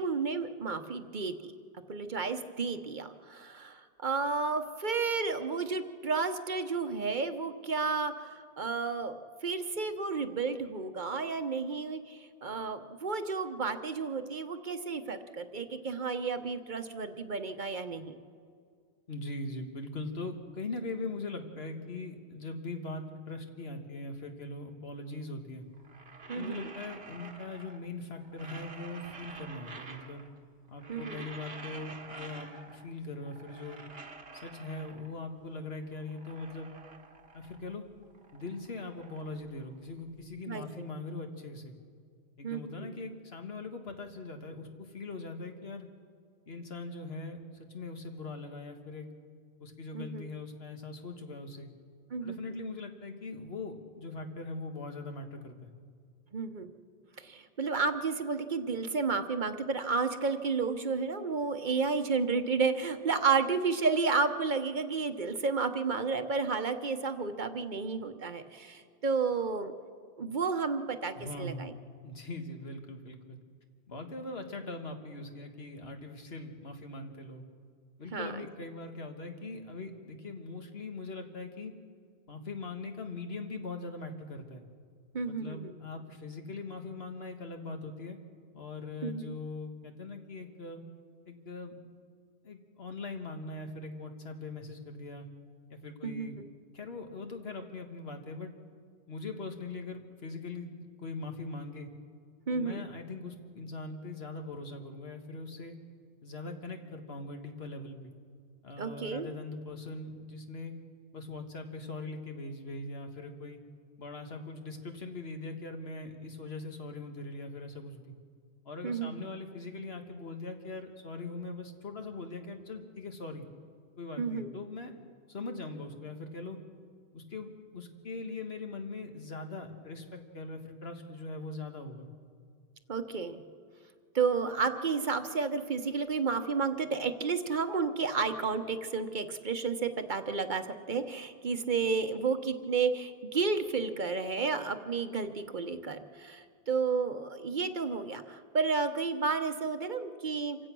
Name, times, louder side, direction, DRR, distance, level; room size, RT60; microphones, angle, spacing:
voice 1, 0.0-1.5 1.9-9.1 9.4-18.2 26.3-26.7 30.9-31.2 40.5-40.8 42.4-42.9 49.9-50.2 52.1-52.4 56.3-56.7 57.2-69.7 70.2-71.7 78.1-78.4 85.1-85.7 89.0-89.4 96.0-96.5 102.5-102.8 108.8-109.3 118.8-119.3 124.2-124.5 132.9-133.4 134.1-150.6, right 4 dB, 50° right, 9 dB, 1.0 m, -32 dB
voice 2, 19.1-25.6 26.3-30.3 30.7-33.8 34.3-36.7 37.3-37.8 38.3-41.7 42.4-45.9 46.5-49.1 49.6-51.7 52.2-55.7 71.2-71.6 72.0-73.4 73.9-77.4 78.0-81.7 82.3-84.6 85.3-88.2 88.5-90.8 91.3-91.8 92.4-95.3 95.7-96.4 96.7-98.5 99.1-100.7 101.0-101.9 102.5-105.8 106.2-108.0 108.6-110.7 111.1-113.6 114.0-118.0 118.7-123.4 124.0-124.9 125.3-126.6 127.1-132.1, left 3 dB, 80° left, 5 dB, 1.8 m, -41 dB
sound 1, 25.7-27.9 28.2-30.4 30.7-32.9 33.2-35.3 35.7-37.7 38.0-40.2, right 4 dB, 75° right, 1.6 m, -49 dB
26.5 x 16.0 x 6.1 m, 2.1 s
omnidirectional pair, 1.0 m